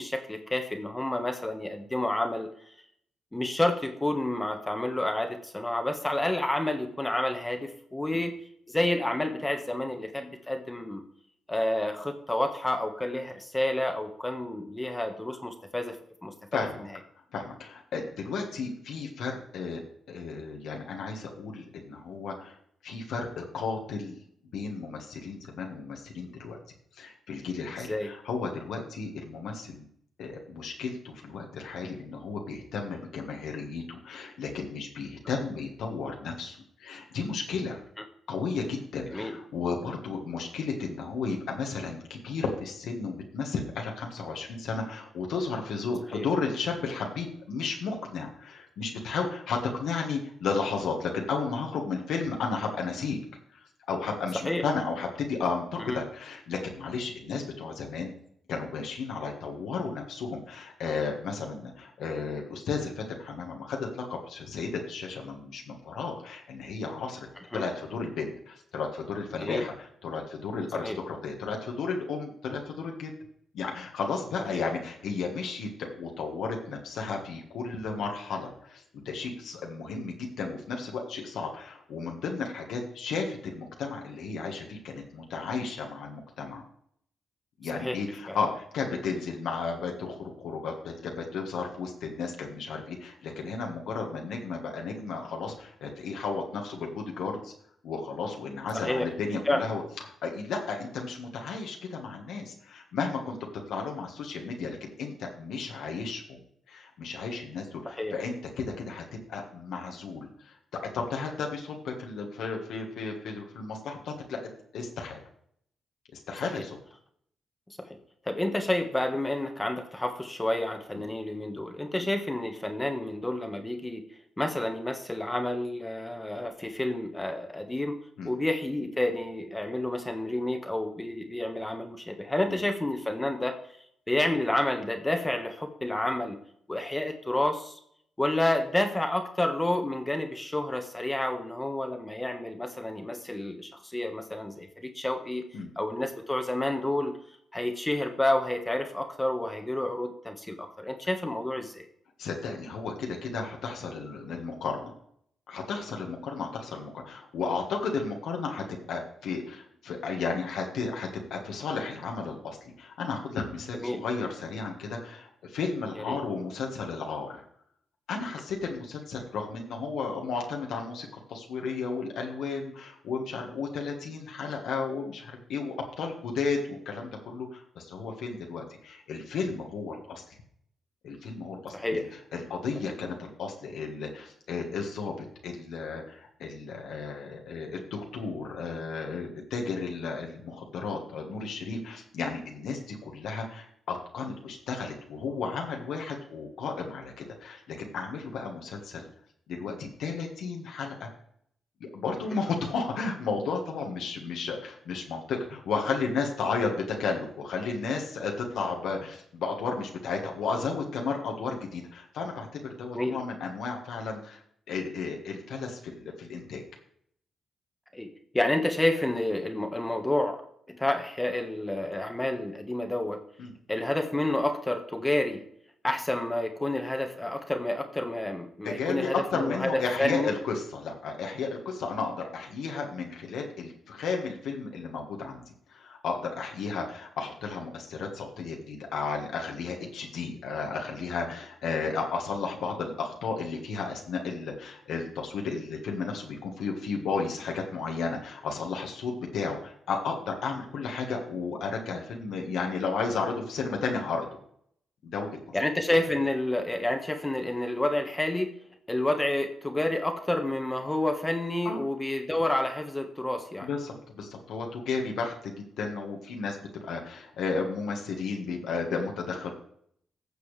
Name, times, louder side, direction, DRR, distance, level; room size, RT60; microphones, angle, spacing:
voice 1, 0.0-2.5 3.3-8.3 8.7-11.0 11.5-16.0 16.2-16.3 27.9-28.1 39.1-39.3 46.1-46.3 54.4-54.6 55.9-56.0 67.5-67.6 69.4-69.6 70.8-71.0 74.5-74.6 87.8-87.9 88.3-88.4 98.7-99.1 99.5-99.6 107.8-108.1 116.5-116.6 118.3-124.0 124.4-128.0 128.2-133.5 134.1-136.4 136.7-137.8 138.2-145.4 145.8-147.1 147.5-151.8 163.8-164.0 165.9-166.2 181.7-182.0 212.9-213.2 217.9-218.1 218.3-220.4 220.7-223.2 223.7-225.4 225.8-230.3 255.5-258.5 258.9-263.7, left 1 dB, 15° left, 5 dB, 1.4 m, -29 dB
voice 2, 16.5-16.8 17.3-19.8 20.1-22.6 22.8-24.2 24.5-26.6 26.9-29.9 30.2-37.8 38.3-53.2 53.5-58.1 58.5-67.3 67.5-73.1 73.5-86.6 87.6-97.5 97.8-99.8 100.2-103.4 103.7-106.4 106.7-114.4 114.7-115.2 116.1-116.8 118.4-118.5 120.9-121.0 122.0-122.1 128.2-128.3 132.5-132.6 145.5-145.7 152.2-154.9 155.5-167.4 168.1-180.4 181.0-182.0 182.3-199.1 199.5-201.1 201.8-216.6 223.4-223.5 228.6-254.3 255.0-255.6 261.6-261.8 263.6-269.5, left 4 dB, 80° left, 1 dB, 1.6 m, -33 dB
15.0 x 6.9 x 3.3 m, 0.66 s
cardioid pair, 75°, 0 cm